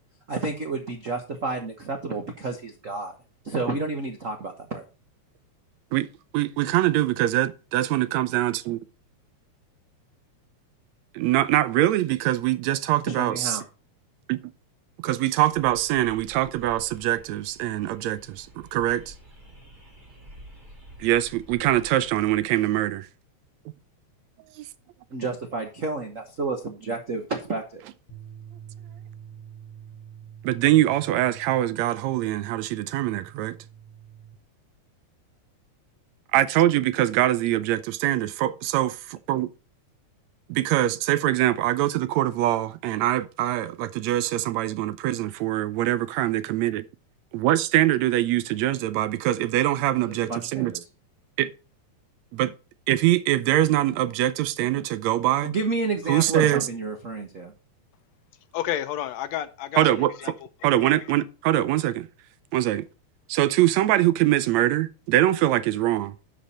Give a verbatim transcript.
I think it would be justified and acceptable because he's God. So we don't even need to talk about that part. We we, we kind of do, because that that's when it comes down to not not really, because we just talked about we, because we talked about sin and we talked about subjectives and objectives, correct? Yes, we, we kind of touched on it when it came to murder. Unjustified killing, that's still a subjective perspective. But then you also ask, how is God holy and how does she determine that, correct? I told you because God is the objective standard. For, so for, because, say, for example, I go to the court of law and I, I, like the judge says somebody's going to prison for whatever crime they committed. What standard do they use to judge that by? Because if they don't have an objective standard, it, but if he, if there's not an objective standard to go by, give me an example says, of something you're referring to. Okay, hold on. I got, I got. Hold up, what, hold up, one, one, hold up, one second, one second. So to somebody who commits murder, they don't feel like it's wrong.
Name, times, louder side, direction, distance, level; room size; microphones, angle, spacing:
voice 1, 0.3-3.1 3.4-4.8 13.1-13.6 25.1-27.8 50.1-50.8 54.7-54.8 55.4-57.5, right 3 dB, 60° right, 0.8 m, -30 dB
voice 2, 6.3-8.8 11.1-13.6 14.3-14.4 15.0-19.2 21.0-23.1 24.6-24.7 30.4-33.6 36.3-39.5 40.5-46.8 47.3-50.7 51.4-51.5 52.3-52.5 52.9-55.5 56.1-56.7 59.8-60.1 60.6-62.1 62.5-62.9 63.3-66.1, right 14 dB, 80° right, 1.8 m, -23 dB
sound 1, 15.5-22.4, equal, 15° right, 3.2 m, -49 dB
sound 2, 28.1-34.4, right 9 dB, 55° left, 2.4 m, -46 dB
voice 3, 58.5-60.3 60.6-61.1, left 12 dB, 75° left, 1.8 m, -31 dB
11.5 x 5.2 x 4.2 m
omnidirectional pair, 3.3 m